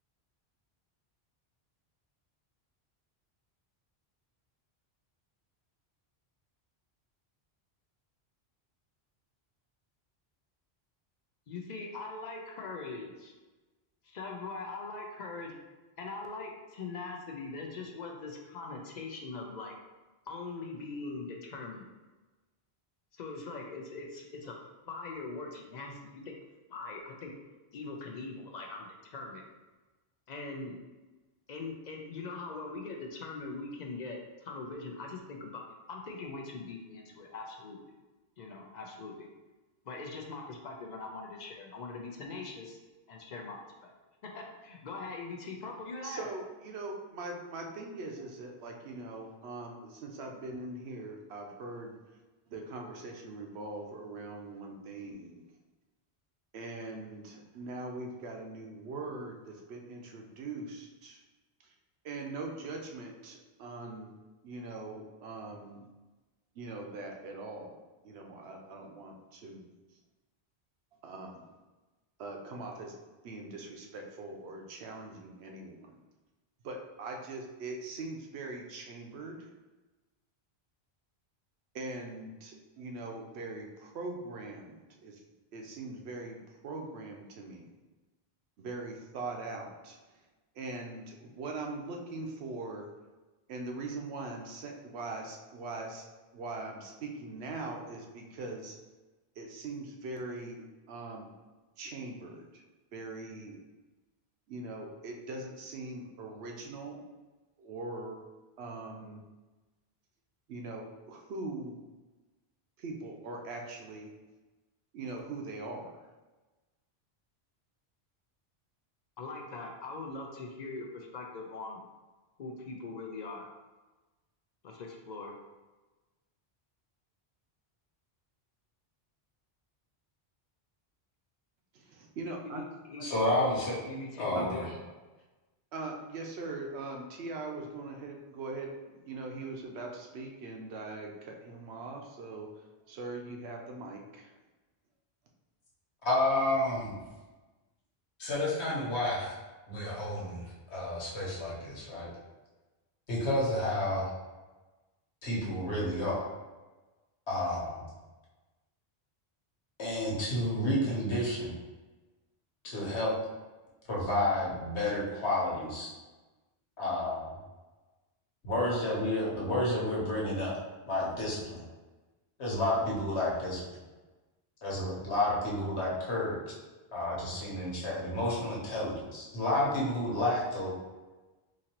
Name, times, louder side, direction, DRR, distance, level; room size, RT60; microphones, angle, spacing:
voice 1, 11.5-13.3 14.0-15.5 16.0-19.7 20.3-21.9 23.1-24.6 24.9-26.4 26.7-27.3 27.7-29.4 30.3-30.8 31.5-35.6 35.9-37.8 38.4-39.3 39.8-42.8 43.1-43.9 44.2-46.3 119.2-121.8 122.4-123.5 124.6-125.3 132.4-133.1 133.9-134.7, left 3 dB, 55° left, 1 dB, 0.5 m, -41 dB
voice 2, 46.0-52.0 52.5-55.4 56.5-61.2 61.6-61.7 62.0-64.2 64.4-65.9 66.6-67.8 68.0-69.6 71.0-71.5 72.2-72.9 73.2-75.9 76.6-79.5 81.7-85.2 85.5-87.7 88.6-90.2 90.5-92.9 93.5-96.1 96.3-98.8 99.4-101.3 101.8-102.6 102.9-103.6 104.5-107.0 107.6-108.2 108.6-109.2 110.5-111.8 112.8-114.1 114.9-116.0 131.7-132.6 133.0-133.1 134.3-134.7 135.7-142.5 142.9-144.3, right 2 dB, 80° right, 2 dB, 0.9 m, -41 dB
voice 3, 133.0-133.8 134.2-134.6 146.0-147.0 148.2-149.4 149.7-152.1 153.1-154.1 155.2-156.3 157.3-157.9 159.8-161.5 162.6-163.1 163.9-165.9 166.8-167.3 168.4-170.6 170.8-171.6 172.4-173.6 174.6-176.4 176.9-180.7, left 1 dB, 90° left, -5 dB, 1.3 m, -30 dB
3.9 x 2.6 x 2.9 m, 1.2 s
omnidirectional pair, 1.1 m